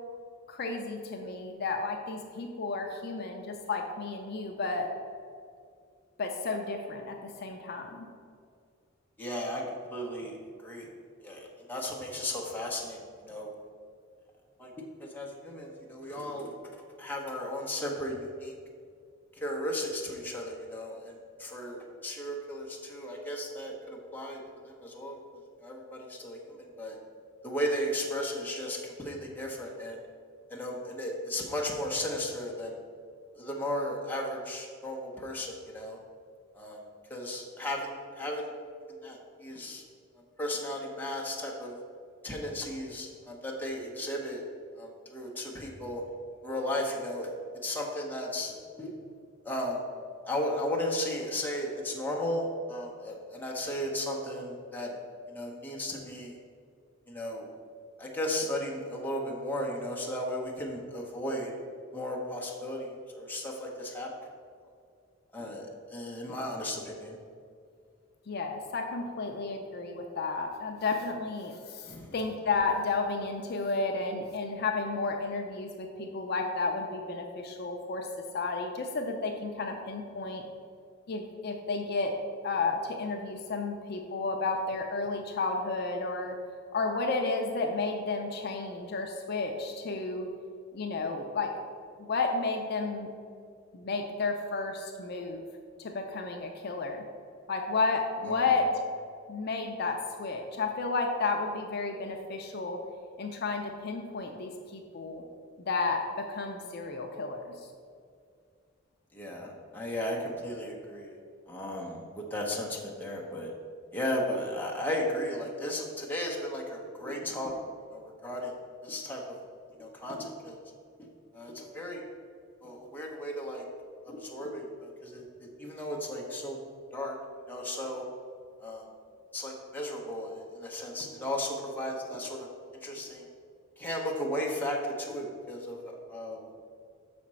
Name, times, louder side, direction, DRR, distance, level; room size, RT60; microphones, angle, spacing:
voice 1, 0.5-4.9 6.2-8.1 68.3-78.1 78.3-80.4 81.1-82.2 82.4-86.4 86.7-90.3 90.7-91.5 92.0-93.1 93.7-95.5 95.8-97.0 97.5-98.8 99.3-102.8 103.2-105.2 105.7-107.4, left 3 dB, 50° left, 3 dB, 0.5 m, -32 dB
voice 2, 9.2-9.6 9.9-10.9 11.2-13.5 14.6-14.7 15.0-16.5 17.0-18.5 19.4-25.2 25.6-27.0 27.4-30.0 30.5-32.8 33.3-36.0 36.5-36.8 37.1-38.5 38.9-39.8 40.4-41.8 42.2-44.4 44.8-46.0 46.4-47.3 47.6-48.9 49.4-49.8 50.2-54.9 55.3-56.4 57.1-57.5 58.0-61.5 61.9-64.1 65.3-67.2 71.8-72.1 98.2-98.5 109.1-111.2 111.5-113.5 113.9-117.5 117.9-118.5 118.8-119.4 119.8-120.6 121.3-122.0 122.6-123.6 124.0-126.6 126.9-127.2 127.5-128.0 128.6-128.9 129.3-132.5 132.8-133.2 133.8-136.4, left 1 dB, 10° left, -2 dB, 0.9 m, -35 dB
5.8 x 4.3 x 6.2 m, 2.2 s
head